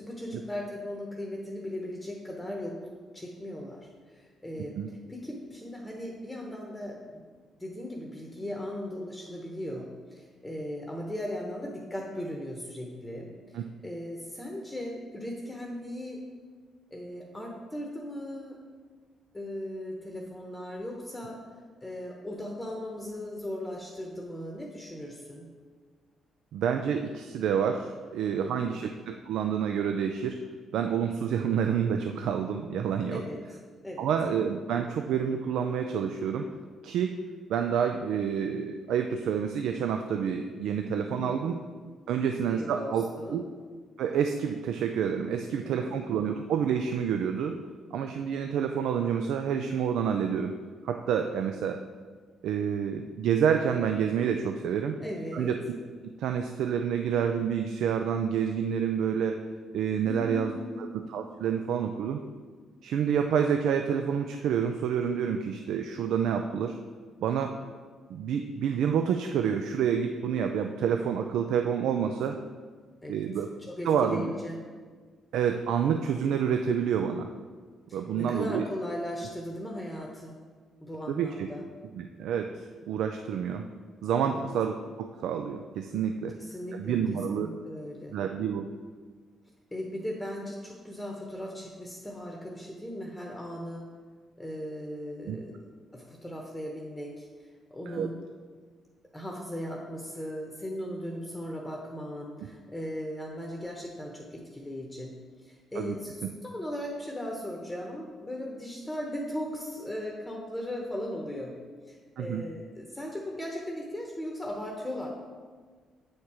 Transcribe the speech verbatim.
Bu çocuklar tabii onun kıymetini bilebilecek kadar yokluk çekmiyorlar. Hı Eee, hı. peki şimdi, hani, bir yandan da dediğin gibi bilgiye anında ulaşılabiliyor, eee, ama diğer yandan da dikkat bölünüyor sürekli. Hıh. Eee, sence üretkenliği, eee, arttırdı mı, ııı, telefonlar yoksa, eee, odaklanmamızı zorlaştırdı mı? Ne düşünürsün? Bence ikisi de var. Eee, hangi şekilde kullandığına göre değişir. Ben olumsuz yanlarını da çok aldım, yalan yok. Evet, Ama, evet. eee, ben çok verimli kullanmaya çalışıyorum ki ben daha, eee, ayıptır söylemesi, geçen hafta bir yeni telefon aldım. Öncesinden ise Hayırlı olsun. ve eski Teşekkür ederim. Eski bir telefon kullanıyordum. O bile işimi görüyordu ama şimdi yeni telefon alınca mesela her işimi oradan hallediyorum. Hatta, ya, mesela, eee, gezerken ben gezmeyi de çok severim. Önce Evet. internet sitelerine girerdim bilgisayardan, gezginlerin, böyle, eee, Hı neler hı. yazdıklarını, tavsiyelerini falan okurdum. Şimdi yapay zekâya telefonumu çıkarıyorum, soruyorum, diyorum ki, işte, "Şurada ne yapılır?" Bana bi bildiğin rota çıkarıyor. "Şuraya git, bunu yap." Ya, bu telefon, akıllı telefonum olmasa, eee, böyle Evet, çok etkileyici. Evet, anlık çözümler üretebiliyor bana ve Ne bundan kadar dolayı kolaylaştırdı değil mi hayatı bu Tabii ki. anlamda? Evet, uğraştırmıyor. Zaman tasarrufu çok sağlıyor. Kesinlikle. Ya, Kesinlikle, bir numaralı kesinlikle öyle. özelliği bu. Eee, bir de bence çok güzel fotoğraf çekmesi de harika bir şey değil mi? Her anı, Hı eee, hı. fotoğraflayabilmek, Evet. onu hafızaya atması, senin onu dönüp sonra bakman, eee, yani, bence gerçekten çok etkileyici. Eee, Tabii, s kesinlikle. son olarak bir şey daha soracağım. Böyle dijital detoks, eee, kampları falan oluyor. Hı hı. Eee, sence bu gerçekten ihtiyaç mı yoksa abartıyorlar mı?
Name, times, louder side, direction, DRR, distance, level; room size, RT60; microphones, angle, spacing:
voice 1, 0.0-7.2 7.6-16.2 16.9-18.6 19.3-21.4 21.8-25.5 28.4-28.9 33.1-34.1 41.1-41.5 42.5-43.4 45.6-45.9 55.0-55.5 60.0-60.9 71.9-72.1 73.0-73.2 73.7-74.6 77.9-80.4 80.8-81.6 84.2-84.3 86.4-87.0 87.3-88.2 89.7-93.9 94.4-95.6 95.9-97.3 97.7-98.2 99.1-105.1 105.4-106.1 106.4-111.6 111.9-115.1, left 1 dB, 10° left, -1 dB, 1.0 m, -38 dB
voice 2, 26.5-30.4 30.7-33.2 34.0-36.5 36.8-37.2 37.5-41.6 42.1-43.4 44.0-47.6 47.9-50.5 50.8-51.8 52.4-55.0 55.3-55.6 56.2-59.4 59.7-62.2 62.8-66.8 67.2-67.6 68.1-72.4 73.1-73.5 73.8-74.3 75.3-77.3 77.9-78.6 81.1-81.5 82.0-83.7 84.0-86.4 86.7-87.5 88.1-88.6 95.3-95.4 97.9-98.1 105.8-105.9 112.2-112.4, right 7 dB, 80° right, 5 dB, 0.4 m, -28 dB
8.1 x 4.4 x 4.8 m, 1.5 s
cardioid pair, 90°, 0 cm